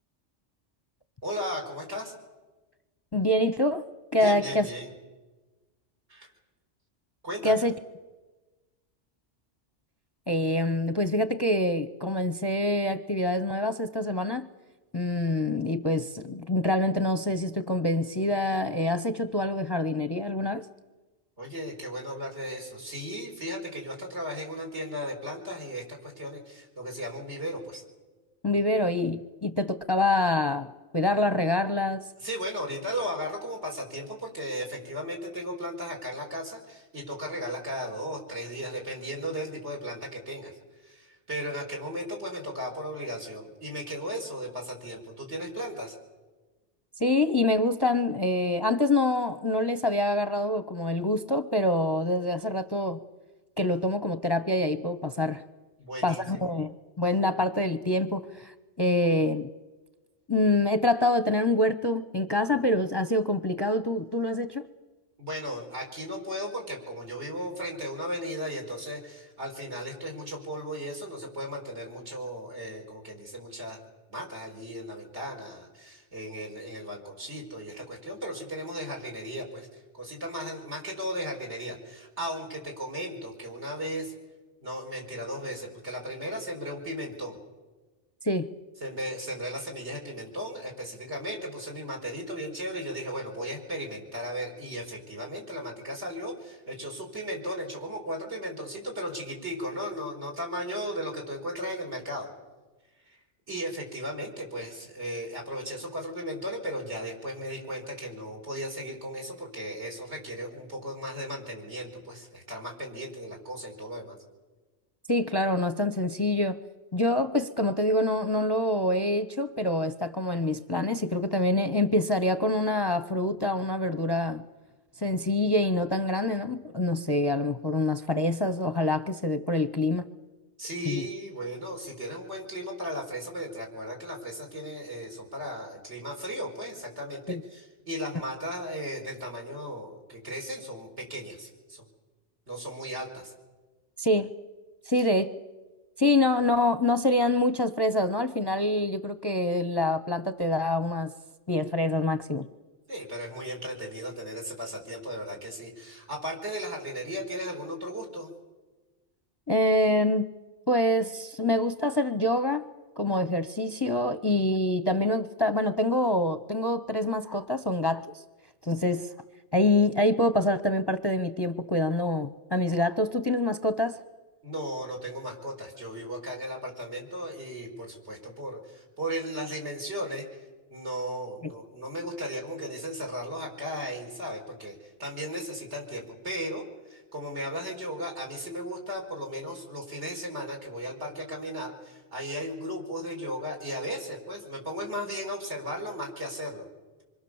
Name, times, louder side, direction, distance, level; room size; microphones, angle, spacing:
voice 1, 1.2-2.1 4.2-4.9 6.1-6.3 7.2-7.6 21.4-27.8 32.2-46.0 55.8-56.5 65.2-73.8 74.1-84.1 84.6-87.4 88.8-102.3 103.0-103.2 103.5-114.2 130.6-141.8 142.5-143.3 152.9-158.3 174.4-196.7, equal, 70° right, 5.2 m, -36 dB
voice 2, 3.1-3.8 4.1-4.7 7.4-7.7 10.3-14.5 14.9-20.7 28.4-32.1 47.0-53.0 53.6-55.4 56.0-59.5 60.3-64.7 88.2-88.5 115.1-116.6 116.9-124.4 125.0-130.1 130.9-131.0 137.3-137.4 144.0-144.3 144.9-145.3 146.0-151.1 151.5-152.5 159.5-160.3 160.7-162.7 163.0-168.2 168.6-169.1 169.5-174.0 181.4-181.5, left 1 dB, 25° left, 0.7 m, -26 dB
26.0 x 24.0 x 7.1 m
omnidirectional pair, 1.2 m